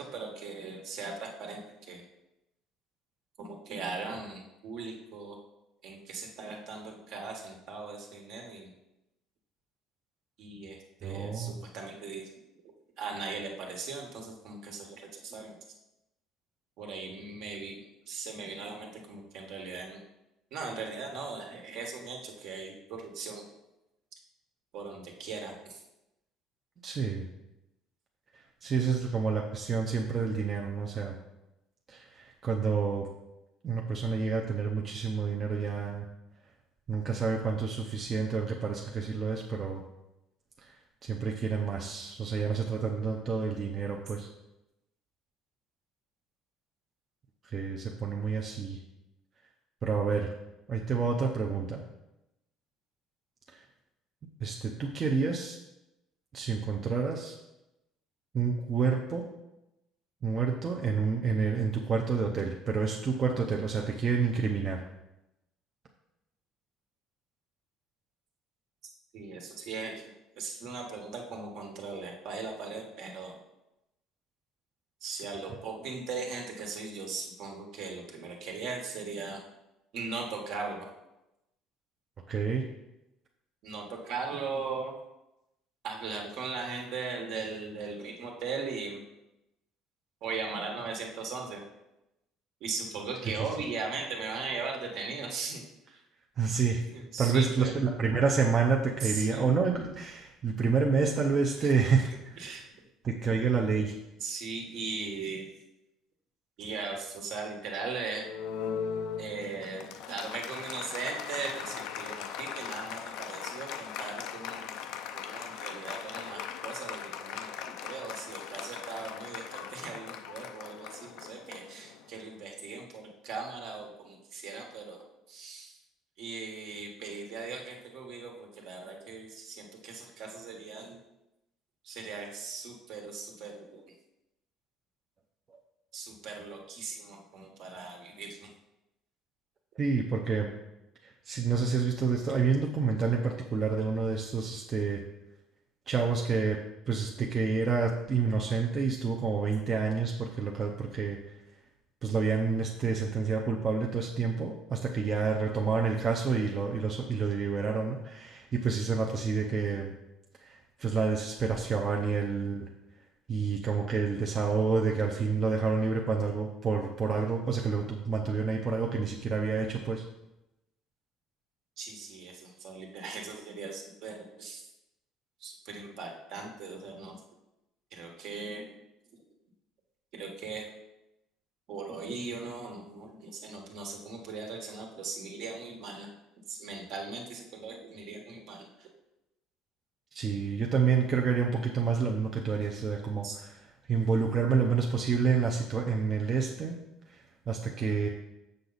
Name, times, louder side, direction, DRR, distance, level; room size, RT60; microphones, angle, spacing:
voice 1, 0.0-2.0 3.4-5.4 5.8-8.7 10.4-12.3 13.0-15.5 16.8-20.0 20.5-23.4 24.7-25.8 68.8-70.1 70.4-73.4 75.0-79.4 79.9-80.9 83.6-84.9 85.8-89.0 90.2-91.6 92.6-95.6 95.9-96.0 96.9-97.7 99.0-99.4 101.6-101.8 102.4-102.7 104.2-105.5 106.6-108.3 109.2-114.8 115.1-125.0 125.3-125.8 126.2-131.0 131.8-133.8 135.9-138.5 171.8-174.6 175.4-177.2 177.9-178.6 180.1-180.6 181.7-186.1 186.5-188.9 193.2-193.4, right 4 dB, 60° right, 1 dB, 1.5 m, -39 dB
voice 2, 11.0-11.5 26.8-27.3 28.6-31.2 31.9-33.1 33.6-36.1 36.9-39.8 40.6-40.7 41.0-44.3 47.4-48.8 49.8-50.3 50.7-51.8 53.5-53.6 54.4-55.6 56.3-57.4 58.3-59.2 60.2-64.8 82.3-82.6 93.2-93.5 96.4-96.8 97.2-102.6 103.0-104.0 139.8-140.5 141.0-145.0 145.9-146.6 146.9-151.2 152.0-159.9 160.4-162.7 163.3-170.0 190.1-193.6 193.9-196.8 197.1-197.2 197.5-198.1, right 5 dB, 30° right, 0 dB, 0.7 m, -29 dB
Applause, 108.2-122.3, left 8 dB, 75° left, 0.5 m, -39 dB
6.8 x 6.6 x 4.0 m, 0.93 s
cardioid pair, 150°, 0 cm